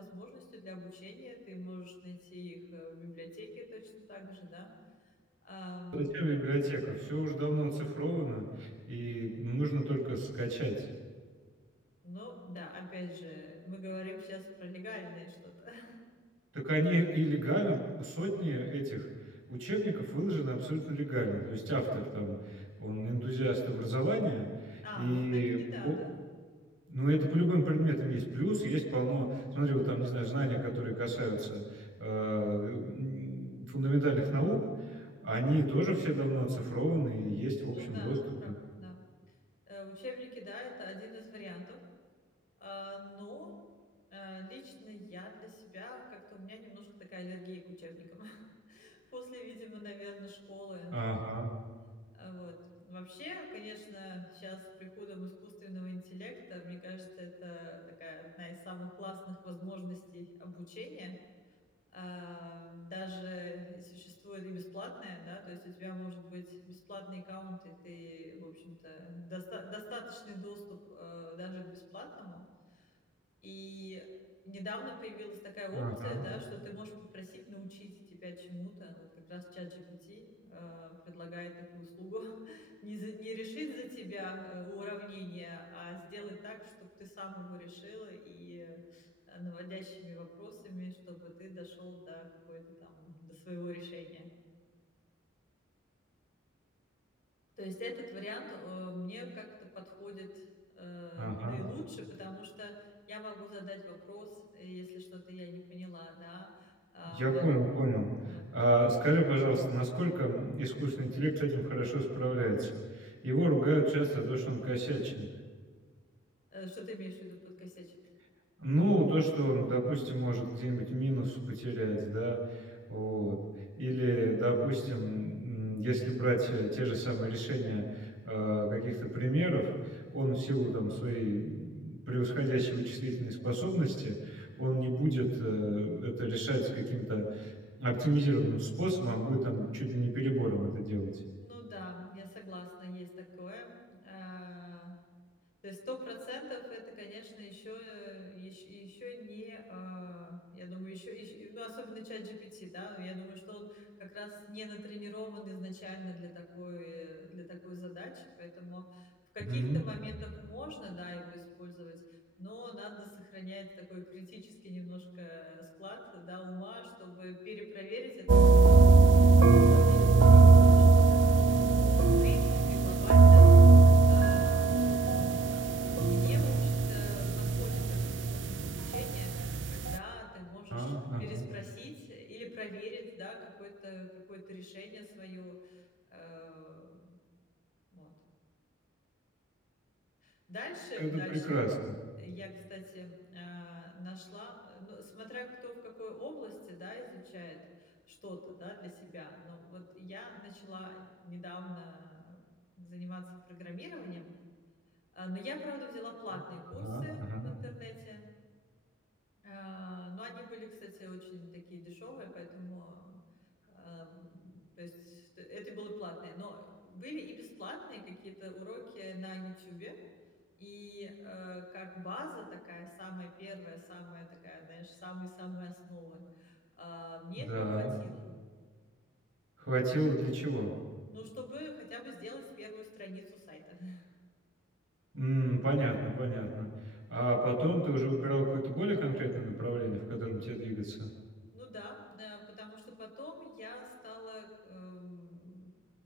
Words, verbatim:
возможностью для обучения. Ты можешь найти их в библиотеке точно так же, да. А, Зачем библиотека? Все уже давно оцифровано, и нужно только скачать. ну да, опять же, мы говорим сейчас про легальное что-то. Так они и легально, сотни этих учебников выложены абсолютно легально. То есть автор там, он энтузиаст образования, А, ну и, тогда да, о да. ну, это по любым предметам есть. Плюс есть полно, смотри, вот там, не знаю, знания, которые касаются э, м, фундаментальных наук, они тоже все давно оцифрованы и есть в Ну общем да, ты прав, доступе. да. Э, учебники, да, это один из вариантов. А, но, э, лично я для себя как-то у меня немножко такая аллергия к учебникам. После, видимо, наверно, школы. Ага. А, вот. Вообще, конечно, сейчас с приходом искусственного интеллекта, мне кажется, это такая одна из самых классных возможностей обучения. А, даже существует и бесплатное, да, то есть у тебя может быть бесплатный аккаунт, и ты, в общем-то, доста достаточный доступ, э, даже к бесплатному. И недавно появилась такая опция, Ага. да, что ты можешь попросить научить тебя чему-то. Вот как раз ChatGPT, э, предлагает такую услугу. Не за не решить за тебя, э, уравнение, а сделать так, чтобы ты сам его решил и, э, наводящими вопросами, чтобы ты дошел до какой-то там до своего решения. То есть этот вариант, э, мне как-то подходит, э, Ага. наилучше, потому что я могу задать вопрос, э, если что-то я не поняла, да. А, Я понял, мо понял. да. А скажи, пожалуйста, насколько, м, искусственный интеллект с этим хорошо справляется? Его ругают часто за то, что он косячный. Э, что ты имеешь в виду под косячить? Ну, то, что он, допустим, может где-нибудь минус потерять, да, вот. Или, допустим, м, если брать, э, те же самые решения, э, каких-то примеров, он в силу там своей, м, превосходящей вычислительной способности, он не будет, э, это решать каким-то оптимизированным способом, а будет там чуть ли не перебором это делать. Ну да, я согласна, есть такое. А, то есть сто процентов это, конечно, еще, э, ещ еще не, а, я думаю, еще ещ ну, особенно ChatGPT, да. Я думаю, что он как раз не натренирован изначально для такой, э, для такой задачи, поэтому в каких-то Мгм. моментах можно, да, его использовать, но надо сохранять такой критический немножко склад, да, ума, чтобы перепроверить это всё и сделать действительно что-то, что в принципе глобально, а, мне, в общем-то, подходит такой способ обучения, когда ты А, можешь ага. переспросить или проверить, да, какое-то какое-то решение свое. Э, вот. Дальше Это дальше прекрасно. я, кстати, а, нашла, э, ну, смотря кто в какой области, да, изучает что-то, да, для себя. Но вот я начала недавно заниматься программированием, а, но я, правда, взяла платные Ага, курсы в ага. интернете. А, но они были, кстати, очень такие дешевые, поэтому, ам, то есть т это было платное. Но были и бесплатные какие-то уроки на "Ютубе". И, э, как база такая, самая первая, самая такая, знаешь, самые-самые основы, а, мне этого Да. хватило. Хватило для чего? Ну, чтобы хотя бы сделать первую страницу сайта. М, понятно, понятно. А потом ты уже выбирала какое-то более конкретное направление, в котором те двигаться? Ну да, да, потому что потом я стала, эм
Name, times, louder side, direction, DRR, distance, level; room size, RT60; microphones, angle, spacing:
voice 1, 0.0-4.7 5.4-6.2 12.0-16.0 24.8-26.2 37.6-39.0 39.7-41.8 42.6-43.5 44.1-51.0 52.2-61.2 61.9-72.4 72.7-72.9 73.4-74.1 74.4-86.7 87.0-94.3 97.6-100.5 100.8-107.5 108.2-108.5 116.5-118.0 141.4-145.0 145.6-173.8 174.1-187.2 187.9-188.1 190.2-191.7 192.2-202.4 202.8-204.3 205.1-208.2 209.4-213.2 213.6-220.0 220.6-228.3 231.1-234.1 241.5-245.7, left 1 dB, 40° left, 2 dB, 5.1 m, -46 dB
voice 2, 6.0-10.9 16.5-19.1 19.5-25.9 26.9-38.2 38.4-38.5 50.9-51.5 75.7-76.2 101.2-101.6 107.1-115.3 118.6-123.4 123.8-137.5 137.8-141.1 159.5-159.8 180.7-181.4 191.0-191.9 206.8-207.5 227.3-227.9 229.6-230.7 235.1-241.1, right 1 dB, 85° right, 0 dB, 7.7 m, -32 dB
sound 1, 168.3-180.0, right 3 dB, 65° right, 0.7 m, -21 dB
28.5 x 26.0 x 5.8 m, 1.6 s
head